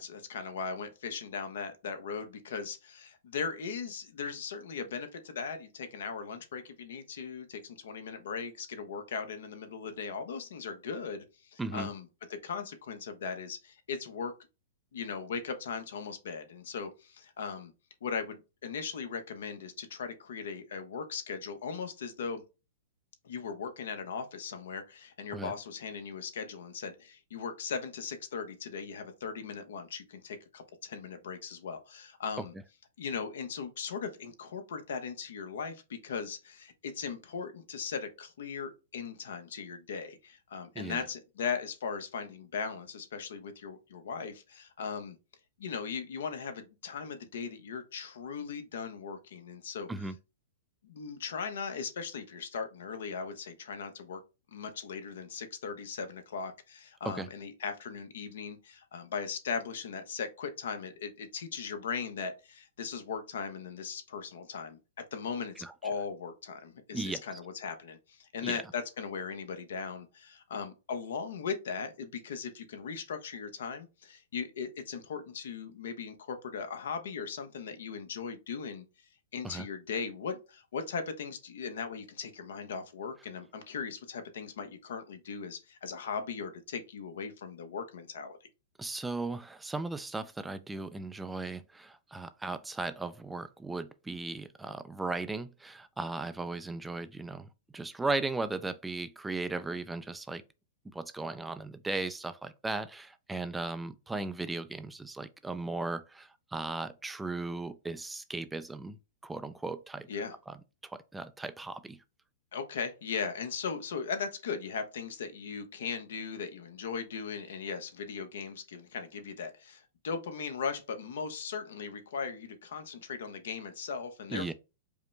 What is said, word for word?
So that's kinda why I went fishing down that that road because there is there's certainly a benefit to that. You take an hour lunch break if you need to, take some twenty-minute breaks, get a workout in in the middle of the day. All those things are good, Mhm. um, but the consequence of that is it's work, you know, wake up time to almost bed. And so, um, what I would initially recommend is to try to create a a work schedule almost as though you were working at an office somewhere and your Okay. boss was handing you a schedule and said you work seven to six thirty today, you have a thirty minute lunch, you can take a couple ten minute breaks as well. um Okay. you know, and so sort of incorporate that into your life because it's important to set a clear end time to your day. Um, and Yeah. that's that as far as finding balance, especially with your your wife. um you know, you you want to have a time of the day that you're truly done working. And so Mhm. Mm, try not, especially if you're starting early, I would say try not to work much later than six thirty, seven o'clock Okay. um, in the afternoon, evening. Um, by establishing that set quit time, it, it, it teaches your brain that this is work time and then this is personal time. At the moment, it's Gotcha. all work time is, is kind Yes. of what's happening. And that Yeah. that's going to wear anybody down. Um, along with that, it- because if you can restructure your time, you it, it's important to maybe incorporate a, a hobby or something that you enjoy doing into Okay. your day. What what type of things do you, and that way you can take your mind off work. And I'm I'm curious, what type of things might you currently do as as a hobby or to take you away from the work mentality? So, some of the stuff that I do enjoy uh, outside of work would be uh, writing. Uh, I've always enjoyed, you know, just writing, whether that be creative or even just like what's going on in the day, stuff like that. And um, playing video games is like a more uh, true escapism, quote unquote, type Yeah. uh, twi- uh, type hobby. Okay. Yeah. And so so uh, that's good. You have things that you can do that you enjoy doing. And yes, video games give kind of give you that dopamine rush, but most certainly require you to concentrate on the game itself and therefore Yeah.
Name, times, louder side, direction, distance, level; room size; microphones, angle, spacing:
voice 1, 0.0-14.3 14.9-17.7 18.0-22.4 23.2-32.5 33.0-45.2 45.6-50.1 50.8-54.2 54.5-64.8 65.1-78.8 79.3-88.4 110.1-110.4 112.5-124.5, left 5 dB, 75° left, 0.8 m, -38 dB
voice 2, 11.6-11.9 25.3-25.5 40.8-41.0 49.9-50.1 57.0-57.3 65.6-65.7 66.9-67.2 68.4-68.6 79.4-79.7 88.8-100.4 100.9-109.0 109.2-110.1 110.5-110.6 110.8-112.0 124.3-124.5, right 3 dB, 10° right, 0.3 m, -37 dB
4.9 x 2.1 x 3.2 m
hypercardioid pair, 130°, 0 cm